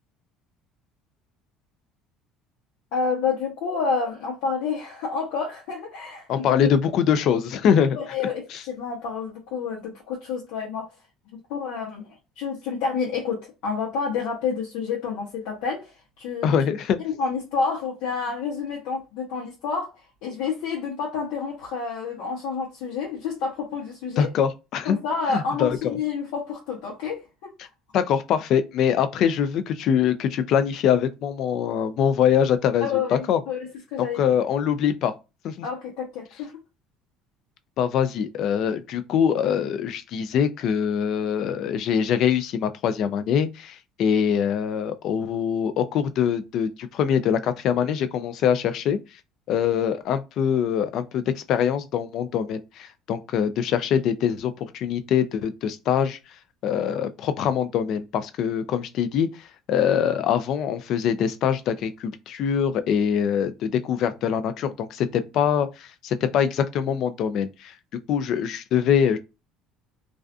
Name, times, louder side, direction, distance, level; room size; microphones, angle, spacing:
voice 1, 2.9-6.6 8.0-10.9 11.3-16.5 17.0-19.9 20.2-24.3 24.8-27.5 32.8-34.2 35.6-36.5, left 5 dB, 85° left, 0.8 m, -29 dB
voice 2, 6.3-8.0 8.5-8.6 16.4-17.0 24.2-25.0 25.3-26.0 27.9-33.4 34.2-35.1 35.4-35.7 37.8-49.0 49.5-56.2 56.6-59.3 59.7-67.7 68.1-69.2, left 8 dB, 55° left, 0.3 m, -23 dB
2.4 x 2.3 x 2.4 m
cardioid pair, 140°, 0 cm